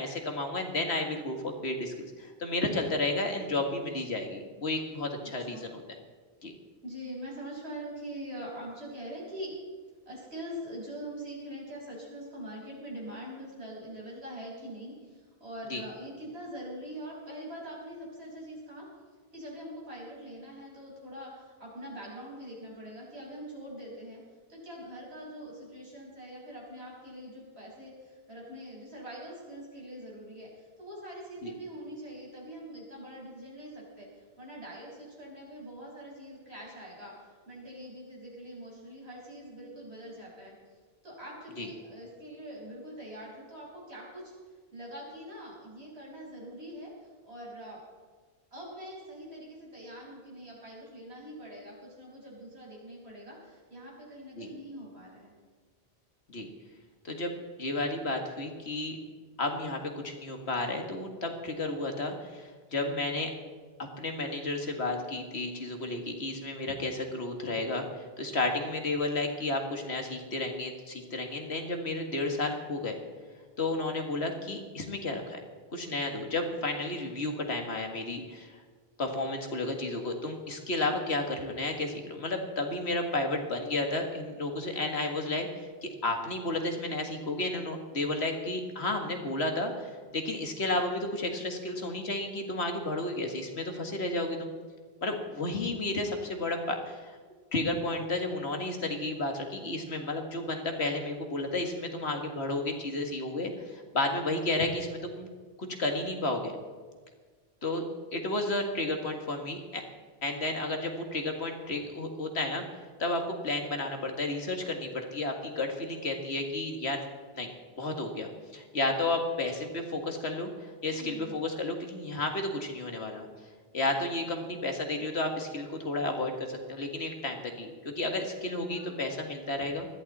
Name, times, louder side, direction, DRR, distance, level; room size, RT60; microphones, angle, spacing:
voice 1, 0.0-5.8 6.4-6.5 15.7-15.8 31.4-31.5 41.6-41.7 54.4-54.5 56.3-56.5 57.0-57.3 57.6-59.0 59.4-59.8 60.0-63.3 64.0-73.0 73.6-75.4 75.7-78.5 79.0-94.5 95.0-97.2 97.5-105.3 105.8-106.6 107.6-107.9 108.1-109.8 110.2-112.6 113.0-117.0 117.3-117.5 117.8-123.3 123.7-129.9, left 2 dB, 90° left, 4 dB, 2.1 m, -32 dB
voice 2, 5.2-5.6 6.8-9.5 10.0-18.9 19.3-24.2 24.5-40.5 41.0-44.3 44.7-47.8 48.5-55.3 120.9-121.4 128.7-128.9, equal, 85° right, -4 dB, 6.3 m, -43 dB
20.0 x 14.0 x 4.2 m, 1.5 s
omnidirectional pair, 1.1 m